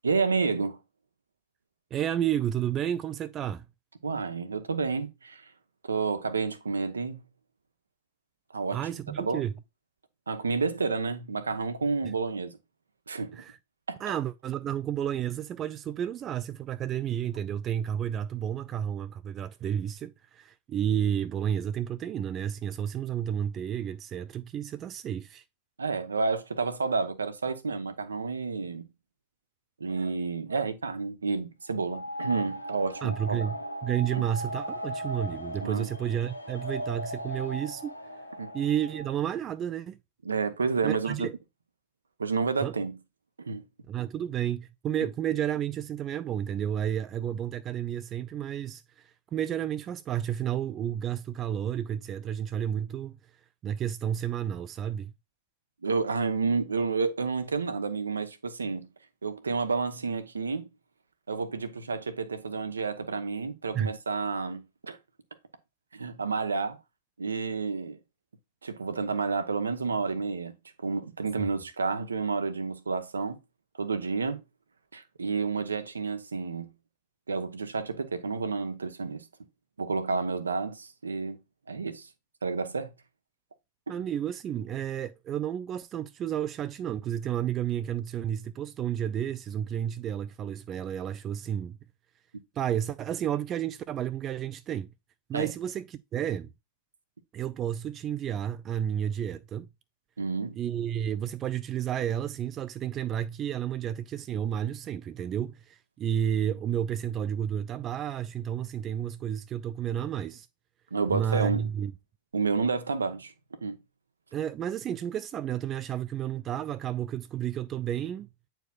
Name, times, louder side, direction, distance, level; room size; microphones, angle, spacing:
voice 1, 0.0-0.8 4.0-5.4 5.8-7.2 8.5-8.8 9.2-9.4 10.3-12.6 13.1-13.4 13.9-14.0 25.8-28.9 29.8-33.5 34.1-34.2 35.6-35.9 38.4-38.5 40.2-41.3 42.2-43.0 43.4-43.6 55.8-58.9 59.2-60.7 61.3-65.0 65.9-66.8 67.2-68.0 68.6-70.5 70.8-73.4 73.8-74.4 74.9-76.7 77.3-79.2 79.8-81.4 81.7-82.1 82.4-82.9 83.9-84.0 95.3-95.5 100.2-100.6 110.9-111.7 112.3-113.3 113.6-113.8, right 4 dB, 75° right, 0.8 m, -30 dB
voice 2, 1.9-3.6 8.7-9.5 13.3-13.6 14.0-25.4 33.0-33.6 33.8-37.9 38.5-40.0 40.8-41.4 42.6-42.7 43.9-53.2 53.6-55.1 63.7-63.9 71.4-71.5 83.9-91.8 92.6-94.9 95.3-96.5 97.3-99.7 100.5-110.5 111.1-111.9 114.3-118.3, right 10 dB, 30° right, 0.4 m, -31 dB
sound 1, 31.7-39.4, equal, 85° left, 0.8 m, -37 dB
9.0 x 4.5 x 2.4 m
figure-of-eight pair, 90°, 0 cm